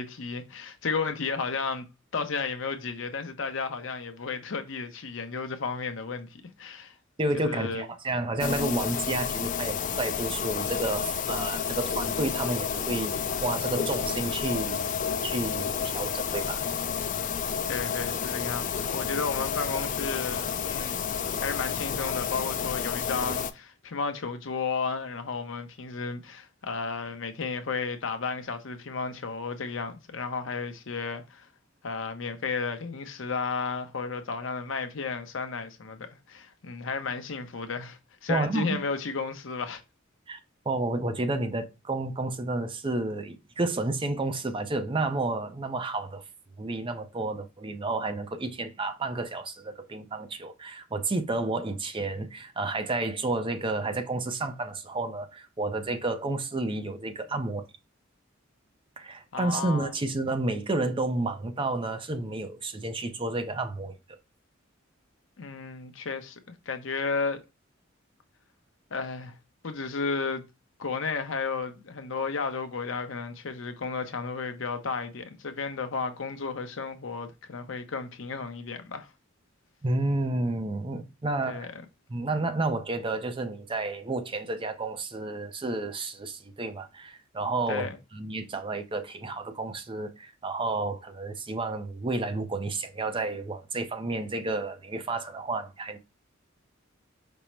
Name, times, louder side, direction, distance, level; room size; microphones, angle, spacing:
voice 1, 0.0-1.9 2.1-6.9 7.3-7.8 17.7-31.5 31.8-39.8 59.3-59.9 65.4-67.4 68.9-69.4 69.6-70.4 70.8-79.1 81.5-81.8 87.7-88.0, left 4 dB, 65° left, 0.7 m, -33 dB
voice 2, 7.2-13.1 13.4-16.6 38.3-38.8 40.3-40.4 40.7-46.2 46.6-57.6 59.0-64.0 79.8-81.7 82.1-87.9 88.1-96.0, right 2 dB, 25° right, 0.5 m, -31 dB
sound 1, 8.4-23.5, left 7 dB, 40° left, 0.3 m, -30 dB
5.2 x 2.0 x 4.4 m
head